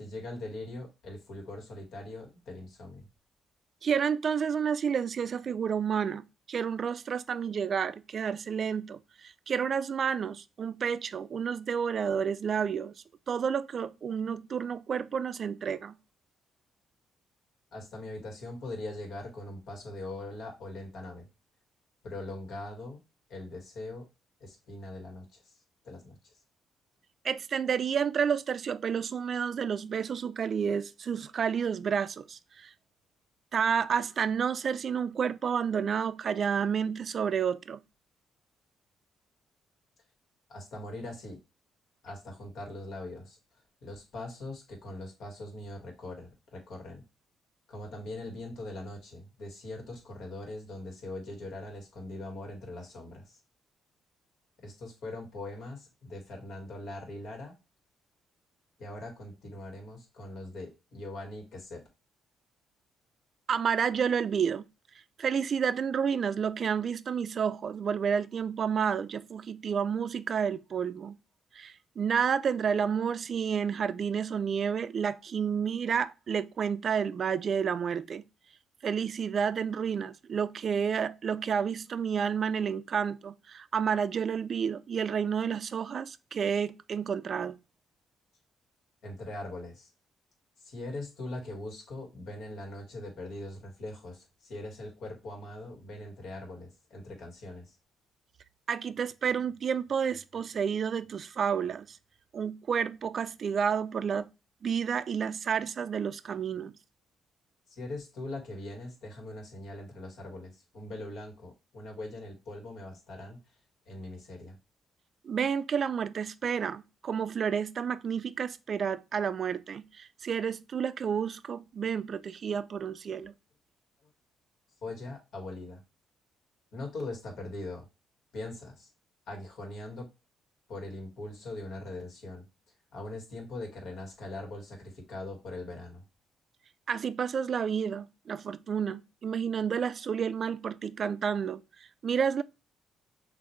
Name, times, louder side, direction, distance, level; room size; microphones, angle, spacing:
voice 1, 0.0-3.1 17.7-21.3 22.0-23.0 23.3-24.1 24.4-25.6 25.8-26.3 40.5-41.4 42.0-43.4 43.8-47.0 47.7-53.4 54.6-57.6 58.8-61.8 89.0-89.9 90.6-97.8 107.7-113.4 113.9-114.6 124.8-125.8 126.7-127.9 128.3-128.9 129.3-130.1 130.7-132.5 132.9-136.0, left 2 dB, 70° left, 1.9 m, -41 dB
voice 2, 3.8-12.9 13.3-15.9 27.2-32.7 33.5-37.8 63.5-64.6 65.2-71.2 71.5-78.2 78.8-87.6 98.7-102.0 102.3-104.3 104.6-106.7 115.2-123.3 136.9-142.4, right 7 dB, 50° right, 0.3 m, -30 dB
6.2 x 2.6 x 3.2 m
cardioid pair, 90°, 0 cm